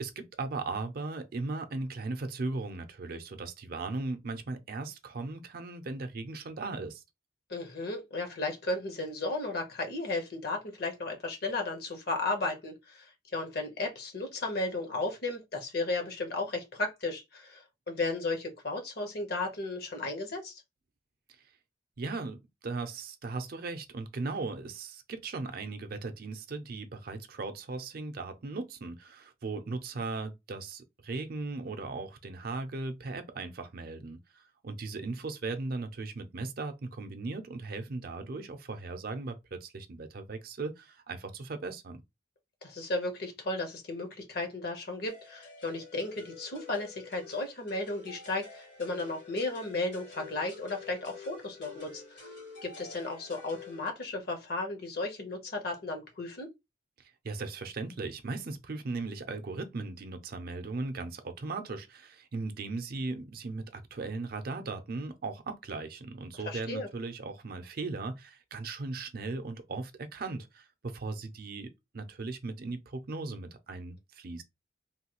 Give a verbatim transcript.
Es gibt aber aber immer eine kleine Verzögerung natürlich, sodass die Warnung manchmal erst kommen kann, wenn der Regen schon da ist. Mhm. Ja, vielleicht könnten Sensoren oder K I helfen, Daten vielleicht noch etwas schneller dann zu verarbeiten. Ja, und wenn Apps Nutzermeldungen aufnehmen, das wäre ja bestimmt auch recht praktisch. Und werden solche Crowdsourcing-Daten schon eingesetzt? Ja, das da hast du recht. Und genau, es gibt schon einige Wetterdienste, die bereits Crowdsourcing-Daten nutzen, wo Nutzer das Regen oder auch den Hagel per App einfach melden. Und diese Infos werden dann natürlich mit Messdaten kombiniert und helfen dadurch, auch Vorhersagen bei plötzlichen Wetterwechsel einfach zu verbessern. Das ist ja wirklich toll, dass es die Möglichkeiten da schon gibt. Ja, und ich denke, die Zuverlässigkeit solcher Meldungen, die steigt, wenn man dann auch mehrere Meldungen vergleicht oder vielleicht auch Fotos noch nutzt. Gibt es denn auch so automatische Verfahren, die solche Nutzerdaten dann prüfen? Ja, selbstverständlich. Meistens prüfen nämlich Algorithmen die Nutzermeldungen ganz automatisch, indem sie sie mit aktuellen Radardaten auch abgleichen. Und so werden Verstehe. natürlich auch mal Fehler ganz schön schnell und oft erkannt, bevor sie die natürlich mit in die Prognose mit einfließen.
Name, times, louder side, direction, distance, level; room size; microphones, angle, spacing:
voice 1, 0.0-7.0 22.0-42.0 57.2-74.4, right 3 dB, 55° right, 0.5 m, -38 dB
voice 2, 7.5-20.6 42.6-52.3 52.6-56.5 66.4-66.9, left 2 dB, 55° left, 0.9 m, -34 dB
sound 1, 45.1-53.9, left 4 dB, 70° left, 1.9 m, -49 dB
3.1 x 2.3 x 2.9 m
head